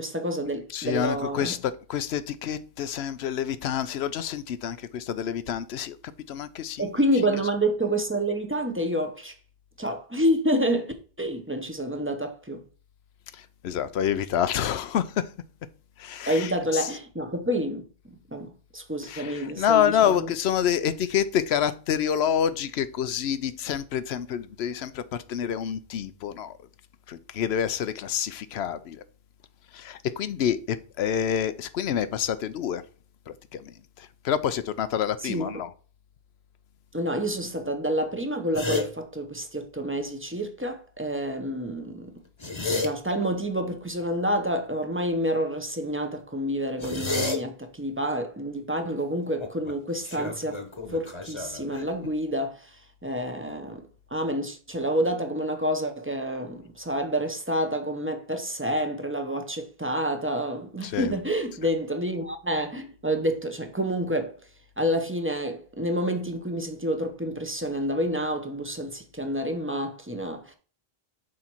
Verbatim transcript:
questa cosa del... Sì, dello... questa, queste etichette sempre levitanti, l'ho già sentita anche questa del levitante, sì, ho capito, ma anche sì. E quindi sì, quando mi hanno detto questa del levitante io, ciao, non ci sono andata più. Esatto, hai evitato. Hai evitato lei. No, poi... No. Scusami, no, no, perché sono delle etichette caratteriologiche così di sempre, sempre, devi sempre appartenere a un tipo, no? Che deve essere classificabile. E quindi, e, e, quindi ne hai passate due, praticamente. Però poi sei tornata dalla prima, sì. O no? No, io sono stata dalla prima, con la quale ho fatto questi otto mesi circa. Ehm, in realtà il motivo per cui sono andata, ormai mi ero rassegnata a convivere con i miei attacchi di, pa- di panico, comunque con quest'ansia fortissima alla guida. Eh, amen, ce l'avevo data come una cosa che sarebbe restata con me per sempre, l'avevo accettata sì. dentro di me. Ho detto, cioè, comunque... Alla fine, nei momenti in cui mi sentivo troppo in pressione, andavo in autobus anziché andare in macchina.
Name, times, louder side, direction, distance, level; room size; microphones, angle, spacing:
voice 1, 0.0-1.6 6.8-9.3 9.8-12.6 16.3-17.8 18.1-20.3 35.2-35.6 36.9-42.2 42.8-50.6 50.9-53.8 54.1-64.4 64.8-70.5, equal, 15° right, 0.7 m, -28 dB
voice 2, 0.7-6.0 6.3-7.0 13.3-15.3 16.0-16.9 19.0-25.0 25.3-26.5 27.1-29.0 29.7-32.8 33.3-35.7 60.8-61.2 61.6-61.7, left 9 dB, 85° left, 0.9 m, -28 dB
sound 1, 38.5-38.9 42.3-42.9 46.8-47.4 49.4-49.7 50.1-52.1, left 3 dB, 30° left, 1.1 m, -30 dB
6.2 x 4.2 x 4.4 m
omnidirectional pair, 1.0 m